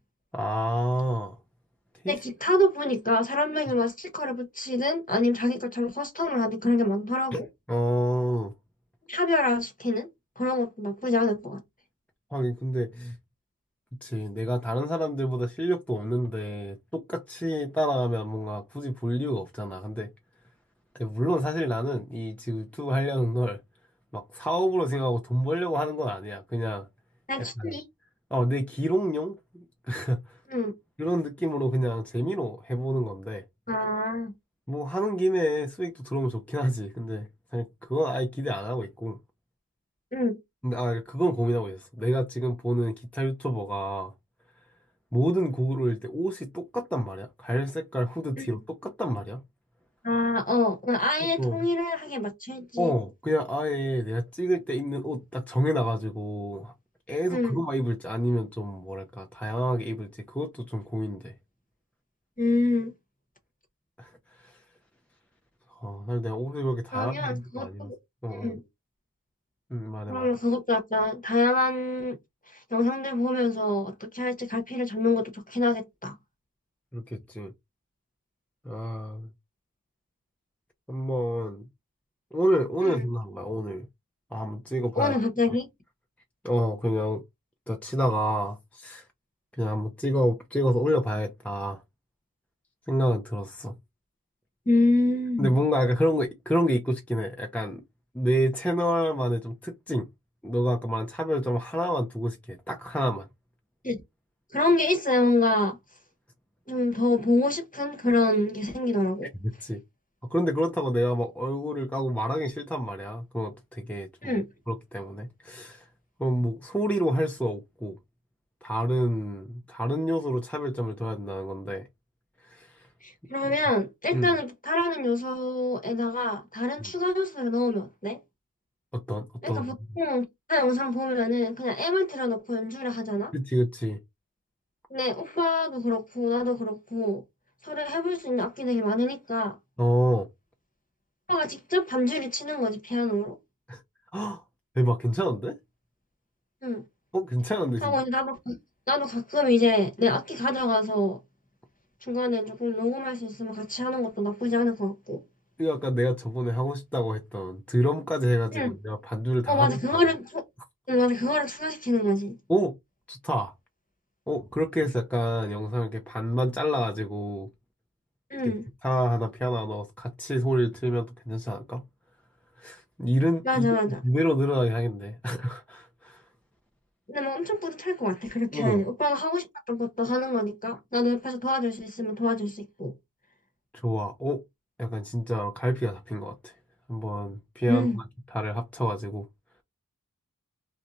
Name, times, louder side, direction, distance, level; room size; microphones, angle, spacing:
voice 1, 0.3-1.4 2.0-2.2 7.3-7.4 7.7-8.5 12.3-13.2 14.0-20.1 20.9-23.6 24.1-26.9 27.6-27.7 28.3-30.4 31.0-33.4 34.7-39.2 40.6-44.1 45.1-49.4 51.4-51.6 52.8-56.7 57.1-61.3 64.0-64.1 64.4-64.6 65.8-67.9 68.2-68.6 69.7-70.3 76.9-77.5 78.6-79.3 80.9-81.6 82.3-83.9 84.3-85.1 86.4-87.2 87.7-89.0 89.6-91.8 92.9-93.7 95.4-97.8 98.1-100.1 100.4-103.3 109.6-109.8 110.3-114.4 114.7-115.9 116.2-118.0 118.6-121.9 122.4-122.9 124.1-124.4 128.9-129.6 133.3-134.0 139.8-140.3 143.7-143.8 144.1-144.4 144.8-145.6 147.1-147.9 155.6-159.8 162.5-162.7 163.1-163.5 164.3-167.5 168.4-168.5 168.8-171.8 172.6-176.2 178.5-178.8 183.8-184.4 184.8-186.5 186.9-188.0 188.3-189.3, equal, 5° left, 0.4 m, -28 dB
voice 2, 2.1-7.5 9.1-10.1 10.4-11.6 27.3-27.8 30.5-30.7 33.7-34.3 40.1-40.4 48.4-48.5 50.0-52.9 57.3-57.6 62.4-62.9 66.9-68.0 68.3-68.6 70.1-72.2 72.5-76.1 82.8-83.0 84.9-85.7 94.7-95.5 103.8-104.0 104.5-105.8 106.7-109.3 114.2-114.5 123.0-128.2 129.4-133.3 134.9-137.2 137.6-139.5 141.3-143.4 146.6-146.8 147.8-148.6 148.9-151.2 152.0-155.2 158.5-158.7 159.5-160.4 160.9-162.4 168.3-168.6 173.4-174.0 177.1-182.9 187.7-188.0, left 2 dB, 25° left, 0.9 m, -26 dB
2.6 x 2.1 x 2.9 m
wide cardioid pair, 40°, 35 cm